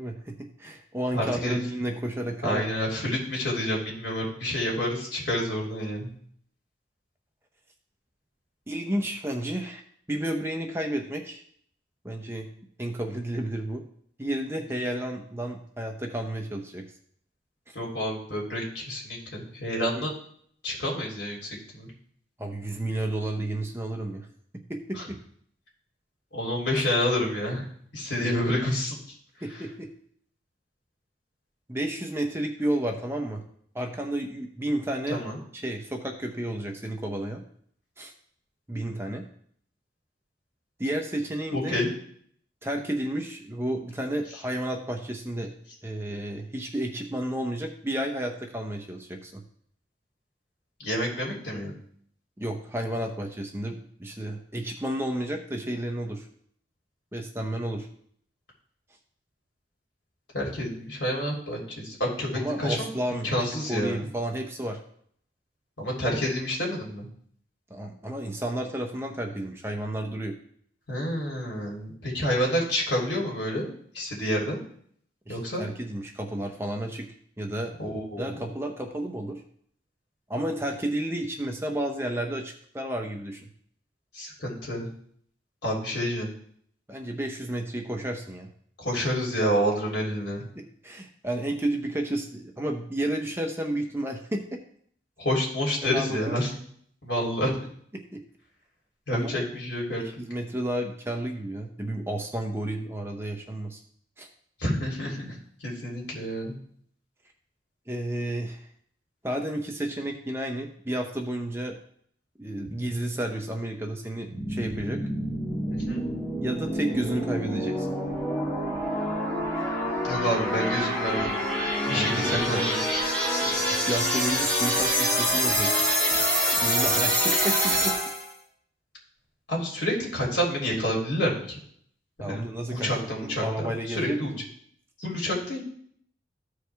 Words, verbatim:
O anki Artık herif adrenalinle koşarak kadar. aynen öyle. Flüt mü çalacağım bilmiyorum. Bir şey yaparız çıkarız oradan yani. İlginç bence. Bir böbreğini kaybetmek. Bence en kabul edilebilir bu. Diğeri de heyelandan hayatta kalmaya çalışacaksın. Yok abi böbrek kesinlikle. Heyelandan çıkamayız ya yüksek ihtimal. Abi yüz milyar dolarla yenisini alırım ya. on on beş tane alırım ya. İstediği böbrek olsun. beş yüz metrelik bir yol var, tamam mı? Arkanda bin tane Tamam. şey sokak köpeği olacak seni kovalayan. Bin tane. Diğer seçeneğim de Okey. terk edilmiş bu bir tane hayvanat bahçesinde eee, hiçbir ekipmanın olmayacak, bir ay hayatta kalmaya çalışacaksın. Yemek memek de mi? Yok, hayvanat bahçesinde işte ekipmanın olmayacak da şeylerin olur. Beslenmen olur. Terk edilmiş hayvanat bahçesi. Abi köpekten Ama kaçmak aslan, imkansız ya. koyun falan hepsi var. Ama terk edilmiş demedim mi? Tamam. Ama insanlar tarafından terk edilmiş. Hayvanlar duruyor. Ha. Peki hayvanlar çıkabiliyor mu böyle istediği yerden? İşte Yoksa? terk edilmiş, kapılar falan açık. Ya da ya Oo. kapılar kapalı mı olur? Ama terk edildiği için mesela bazı yerlerde açıklıklar var gibi düşün. Sıkıntı. Abi şey diyeceğim. Bence beş yüz metreyi koşarsın ya. Koşarız ya o adrenalinle. Yani en kötü birkaç ıs- ama bir yere düşersen büyük ihtimal Hoş moş deriz ya. fena olur. Vallahi. Ama Yapacak bir şey yok artık. beş yüz metre daha karlı gibi ya. Ne bileyim, aslan, goril o arada yaşanmasın. Kesinlikle ya. Ee, daha deminki seçenek yine aynı. Bir hafta boyunca e, gizli servis Amerika'da seni şey yapacak. Hı hı. Ya da tek gözünü kaybedeceksin. Yok abi ben gözüm vermem. Bir şekilde saklarız. Bir hafta boyunca suikast listesi olacak. Yine ayak- Abi sürekli kaçsam beni yakalayabilirler mi ki? Ya Yani onu nasıl uçaktan kaçacaksın? uçaktan. Arabayla Sürekli gelecek. uç. Full uçaktayım.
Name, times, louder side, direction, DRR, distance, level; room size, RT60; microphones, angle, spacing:
voice 1, 0.0-2.6 3.0-3.1 8.7-9.8 10.1-11.4 12.0-12.5 12.8-13.8 14.2-16.8 17.7-17.8 19.9-20.1 22.4-24.3 24.7-25.2 28.6-28.7 29.4-29.9 31.7-33.4 33.7-35.2 35.5-37.4 38.0-38.1 38.7-39.2 40.8-41.8 42.6-45.5 45.8-49.4 52.4-56.3 57.1-57.9 62.3-64.8 67.7-70.3 75.3-77.1 77.4-77.7 78.2-79.4 80.3-83.5 86.9-88.5 90.5-94.6 95.8-96.4 97.9-98.2 99.1-99.4 99.9-103.8 104.2-104.3 107.9-108.6 109.2-111.8 112.4-115.0 116.4-117.9 121.9-122.6 123.7-125.8 126.6-128.1 132.2-132.9 133.2-134.4, right 1 dB, 15° right, 3 dB, 0.8 m, -31 dB
voice 2, 1.1-1.6 2.4-6.1 14.8-14.9 17.7-20.1 20.6-21.9 24.9-25.0 26.3-27.7 27.9-28.9 35.1-35.4 41.5-41.9 50.8-51.7 60.3-64.1 65.8-67.1 70.9-73.7 73.9-74.6 75.3-75.6 77.8-78.4 84.1-84.9 85.6-86.3 88.8-90.5 95.2-96.6 97.0-97.6 99.1-100.0 104.6-106.6 115.7-116.0 120.0-121.3 121.8-122.8 129.5-131.4 132.2-132.4 132.7-134.3 135.0-135.6, equal, 80° left, -3 dB, 3.4 m, -29 dB
sound 1, 114.3-128.3, equal, 10° left, 2.3 m, -26 dB
14.0 x 4.8 x 3.5 m, 0.63 s
head